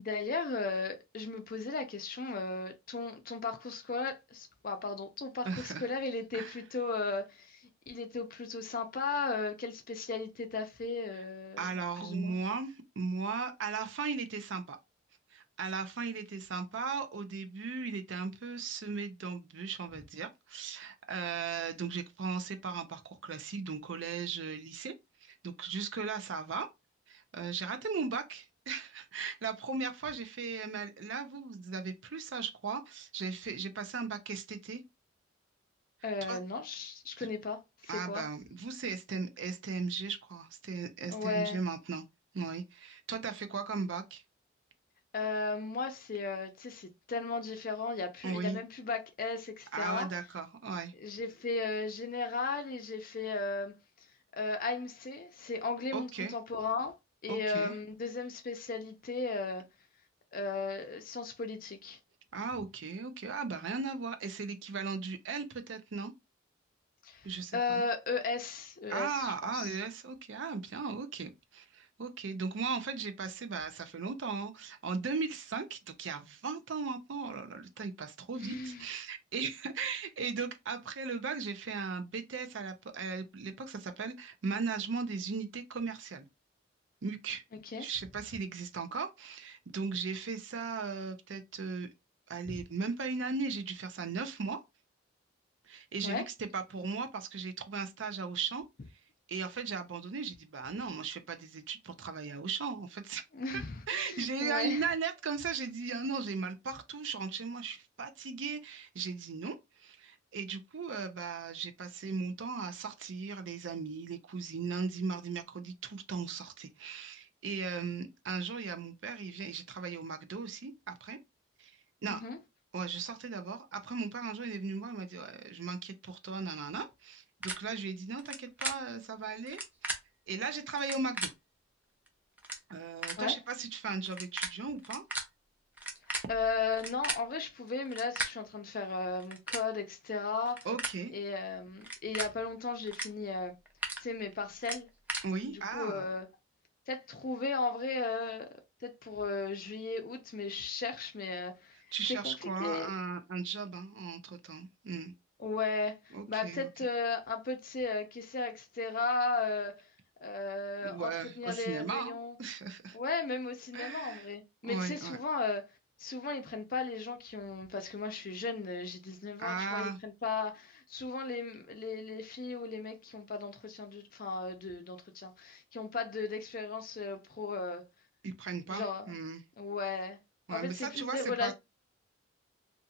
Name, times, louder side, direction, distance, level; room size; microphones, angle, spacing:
voice 1, 0.0-12.4 36.0-38.2 41.1-41.6 45.1-50.1 50.9-53.7 54.3-56.9 57.2-59.6 60.3-62.0 67.0-69.8 78.3-78.9 87.6-87.9 92.5-92.6 96.0-96.2 103.3-104.8 122.1-122.4 133.2-133.3 136.3-140.7 141.1-143.5 144.0-144.9 145.5-146.3 146.9-151.7 152.0-152.9 155.4-159.9 160.2-162.4 162.9-165.6 166.0-177.8 178.7-179.2 179.6-180.2 180.5-181.5, left 4 dB, 45° left, 0.5 m, -36 dB
voice 2, 5.4-5.8 6.3-6.5 11.6-14.8 15.3-24.9 25.2-26.7 27.1-34.8 36.3-36.4 37.2-37.3 37.9-42.0 42.3-44.2 48.2-48.6 49.7-50.9 55.9-56.3 57.3-57.7 62.3-66.1 67.2-67.8 68.9-86.3 87.0-87.4 87.8-91.9 92.3-94.6 95.7-98.6 99.3-103.2 103.5-103.6 103.9-121.2 121.6-121.8 122.0-122.2 122.7-129.6 130.3-131.3 132.7-135.0 140.6-141.1 145.2-146.1 151.9-155.1 156.1-156.7 160.8-163.0 163.7-164.3 164.6-165.2 169.4-170.0 178.2-179.4 180.5-181.5, right 5 dB, 75° right, 0.5 m, -37 dB
sound 1, 127.4-127.5 128.2-128.4 128.6-128.7 129.5-130.0 130.8-131.3 132.1-132.2 132.4-132.6 133.0-133.2 134.1-134.5 134.8-135.2 135.8-137.2 137.9-138.3 139.2-139.6 140.4-140.9 141.8-142.3 142.9-143.1 143.4-144.0 144.6-145.2, right 2 dB, 10° right, 0.4 m, -35 dB
2.5 x 2.4 x 2.7 m
head